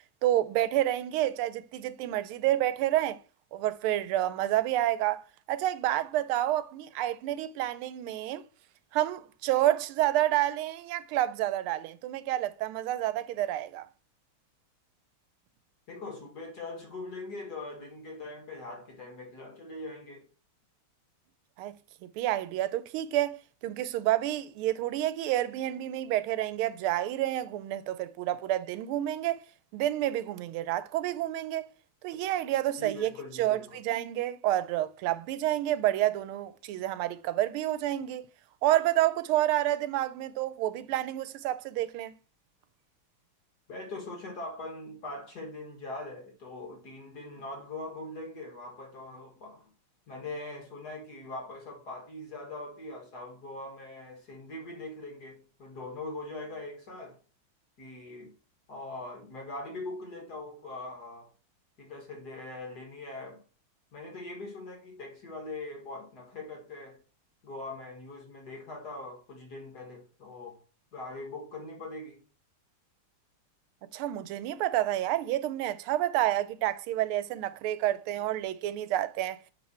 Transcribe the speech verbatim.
तो बैठे रहेंगे, चाहे जितनी जितनी मर्जी देर बैठे रहें, और फिर अ, मज़ा भी आएगा। अच्छा एक बात बताओ, अपनी आइटनरी प्लानिंग में हम चर्च ज़्यादा डालें या क्लब ज़्यादा डालें? तुम्हें क्या लगता है मज़ा ज़्यादा किधर आएगा? देखो, सुबह चर्च घूम लेंगे तो दिन के टाइम पे, रात के टाइम पे क्लब चले जाएंगे। यार ये भी आइडिया तो ठीक है, क्योंकि सुबह भी ये थोड़ी है कि एयरबीएनबी में ही बैठे रहेंगे, अब जा ही रहे हैं घूमने तो फिर पूरा पूरा दिन घूमेंगे, दिन में भी घूमेंगे रात को भी घूमेंगे। तो ये आइडिया तो जी सही है कि बिल्कुल, जी चर्च भी बिल्कुल। जाएंगे और क्लब भी जाएंगे, बढ़िया, दोनों चीजें हमारी कवर भी हो जाएंगी। और बताओ, कुछ और आ रहा है दिमाग में तो वो भी प्लानिंग उस हिसाब से देख लें। मैं तो सोचा था अपन पाँच छह दिन जा रहे हैं तो तीन दिन नॉर्थ गोवा घूम लेंगे, वहां पर तो पा- मैंने सुना है कि वहां पर सब पार्टीज ज्यादा होती है, और साउथ गोवा में सिंधी भी देख लेंगे, तो दोनों हो जाएगा एक साथ कि। और मैं गाड़ी भी बुक कर लेता हूँ, आ, किधर से दे- लेनी है। मैंने तो ये भी सुना है कि टैक्सी वाले बहुत नखरे करते हैं गोवा में, न्यूज में देखा था कुछ दिन पहले, तो गाड़ी बुक करनी पड़ेगी। अच्छा, मुझे नहीं पता था यार, ये तुमने अच्छा बताया कि टैक्सी वाले ऐसे नखरे करते हैं और लेके नहीं जाते हैं।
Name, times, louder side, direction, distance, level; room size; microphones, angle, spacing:
voice 1, 0.2-3.2 3.5-8.4 8.9-13.9 21.6-21.7 22.0-29.4 29.7-31.7 32.0-33.1 33.4-38.3 38.6-42.1 73.9-79.4, right 13 dB, 90° right, 1.5 m, -29 dB
voice 2, 15.9-20.3 32.8-33.7 43.7-49.7 50.1-57.2 57.8-58.3 58.7-61.3 61.8-63.4 63.9-67.0 67.4-70.6 70.9-72.2, left 2 dB, 50° left, 2.0 m, -41 dB
8.8 x 3.7 x 4.2 m
omnidirectional pair, 2.3 m